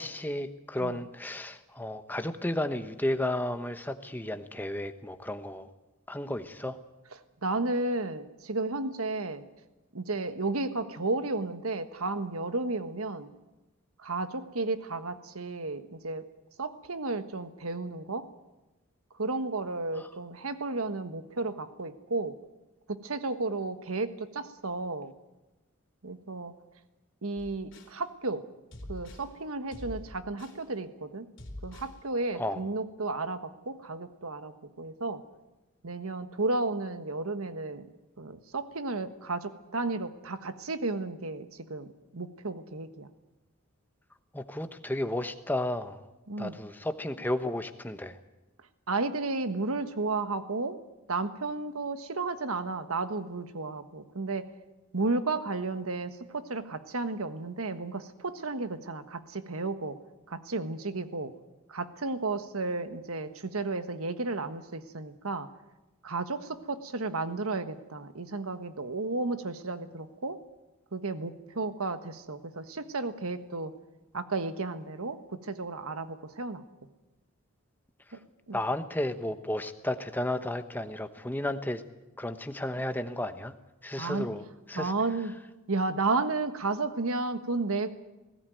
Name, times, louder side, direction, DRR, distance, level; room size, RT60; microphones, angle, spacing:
voice 1, 0.0-5.7 6.1-6.8 19.9-20.1 32.3-32.6 44.3-46.1 46.4-48.2 78.1-78.2 78.5-81.8 82.2-83.6 83.8-84.9, left 1 dB, 10° left, 9 dB, 1.0 m, -33 dB
voice 2, 7.4-9.4 9.9-13.3 14.0-16.3 16.6-18.3 19.2-22.4 22.9-25.1 26.0-26.5 27.2-28.4 28.9-31.3 31.6-35.2 35.8-37.9 38.2-43.1 46.3-46.5 48.9-50.8 51.1-54.5 54.9-60.0 60.3-61.3 61.7-65.5 66.0-70.4 70.9-73.7 74.1-76.6 78.1-78.2 78.5-78.6 84.0-84.3 84.7-85.3 85.7-87.9, right 3 dB, 90° right, 10 dB, 1.4 m, -33 dB
sound 1, 27.4-28.0 28.7-29.3 29.7-30.6 31.4-32.0, left 1 dB, 55° left, 3.3 m, -44 dB
20.0 x 17.0 x 9.3 m, 1.1 s
head